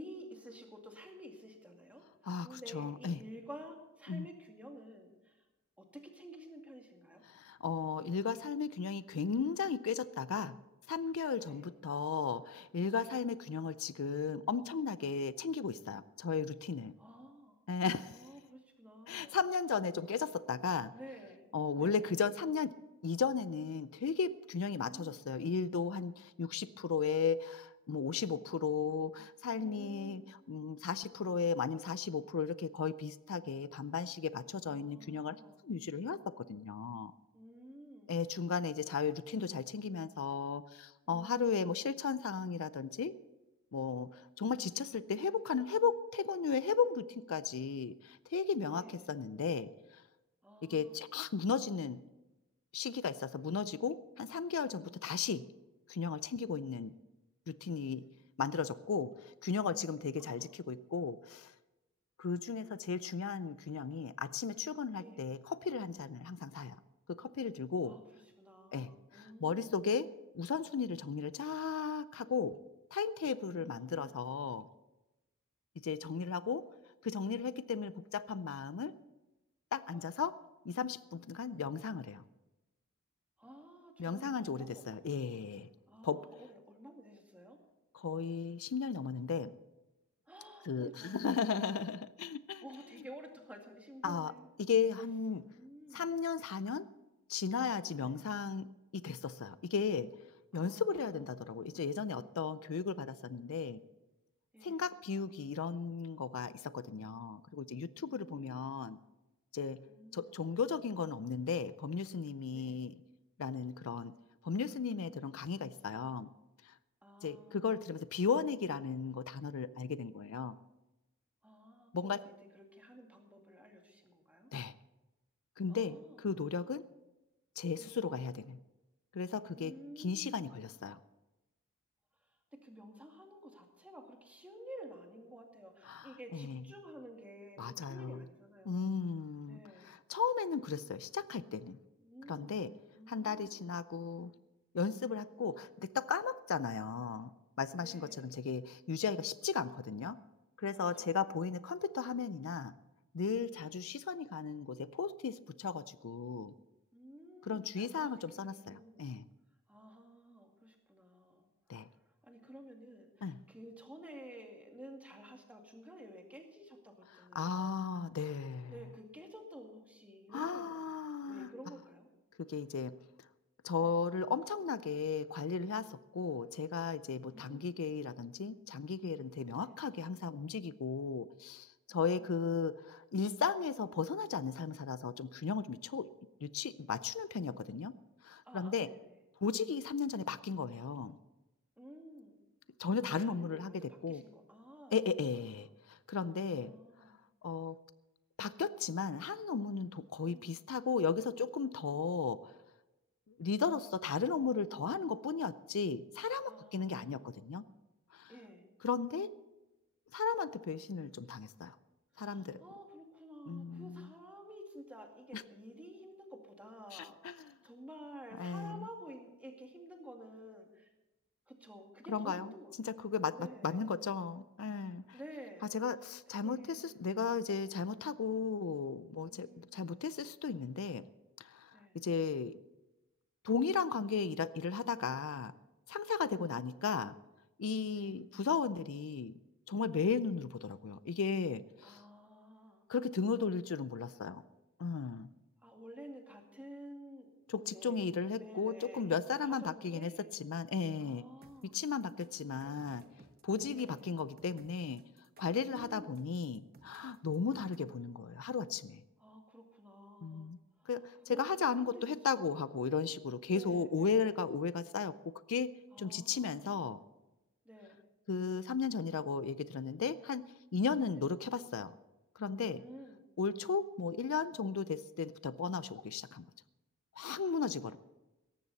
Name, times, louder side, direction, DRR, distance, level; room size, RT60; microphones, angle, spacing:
voice 1, 0.0-2.0 2.4-5.4 5.8-7.2 11.4-11.7 12.9-13.1 17.0-17.6 18.1-19.4 20.8-21.4 21.8-22.1 24.7-25.2 29.6-30.3 34.6-35.7 37.3-38.1 41.1-41.7 48.7-49.1 50.4-51.0 60.2-60.6 65.0-65.2 67.8-68.0 68.4-69.7 73.6-74.2 79.9-80.2 83.4-87.6 90.3-91.6 92.6-94.5 95.5-96.1 98.0-98.3 100.5-101.2 104.5-104.9 108.0-108.7 109.9-110.3 112.5-112.8 117.0-117.7 121.4-124.5 125.7-126.2 127.8-127.9 129.5-130.5 132.6-139.0 139.5-139.9 142.0-142.6 142.9-143.6 145.0-145.1 147.8-148.3 150.7-151.2 153.6-153.7 156.9-158.1 158.4-159.1 159.7-161.5 162.2-167.8 168.7-170.8 171.2-172.1 173.8-173.9 177.2-177.7 179.5-179.7 181.9-182.3 188.4-189.1 191.8-192.4 193.1-194.9 195.3-195.6 196.6-197.2 200.2-200.5 206.5-207.3 208.3-208.6 212.1-220.9 221.5-223.1 223.3-223.8 225.1-225.7 226.4-227.0 229.3-229.8 231.7-232.0 236.2-236.7 237.9-238.1 241.8-242.8 245.6-247.3 247.6-250.3 251.0-251.7 252.5-253.3 253.5-254.1 255.5-256.3 259.2-260.5 260.8-260.9 261.2-262.0 262.3-262.5 263.5-264.4 265.9-266.9 267.6-268.0 271.0-271.2 272.7-273.2 277.4-277.6, equal, 5° right, 2 dB, 2.2 m, -52 dB
voice 2, 2.2-3.2 4.1-4.3 7.3-10.6 10.9-16.9 17.7-18.2 19.1-20.9 21.5-22.7 23.0-30.2 30.5-35.4 35.6-37.1 38.1-43.1 43.7-49.7 50.6-52.0 52.7-55.4 55.9-56.9 57.5-58.1 58.4-61.5 62.2-66.8 67.1-68.0 68.7-70.1 70.3-72.6 72.9-74.7 75.8-76.7 77.0-78.9 79.7-80.4 80.6-82.2 84.0-85.7 86.0-86.2 87.9-89.5 90.6-92.6 94.0-94.3 94.6-95.4 95.9-96.9 97.3-100.1 100.5-103.8 104.6-109.0 109.5-109.8 110.1-112.9 113.4-114.1 114.4-116.3 116.7-116.8 117.2-120.6 121.9-122.2 124.5-124.7 125.6-126.8 127.6-128.6 129.1-131.0 135.9-136.6 137.6-138.2 138.6-141.8 142.3-142.7 143.1-144.3 144.7-147.3 147.6-150.2 150.6-152.7 153.1-156.5 157.4-159.2 161.7-161.9 163.2-163.4 167.3-168.7 170.3-171.5 172.5-172.9 173.6-186.1 186.4-187.9 188.2-188.9 189.4-191.2 192.8-193.7 194.0-194.2 194.9-196.7 197.4-197.8 198.4-202.5 203.4-207.6 208.1-208.3 208.8-209.3 210.1-211.8 212.2-212.6 213.5-214.1 215.3-215.4 216.9-217.5 218.4-218.9 222.1-222.5 222.8-225.2 225.7-231.1 231.4-232.6 233.4-235.5 235.9-237.1 237.6-239.3 239.7-242.0 242.9-244.4 244.8-245.3 247.5-251.2 251.7-253.0 253.4-255.0 255.4-259.0 260.2-260.6 260.9-265.1 265.5-265.7 266.0-267.0 268.3-271.9 272.4-272.8 273.4-276.5 277.2-278.0, left 6 dB, 75° left, 16 dB, 0.5 m, -35 dB
sound 1, 251.4-257.8, right 2 dB, 45° right, 1.1 m, -60 dB
17.5 x 14.5 x 4.1 m, 0.99 s
head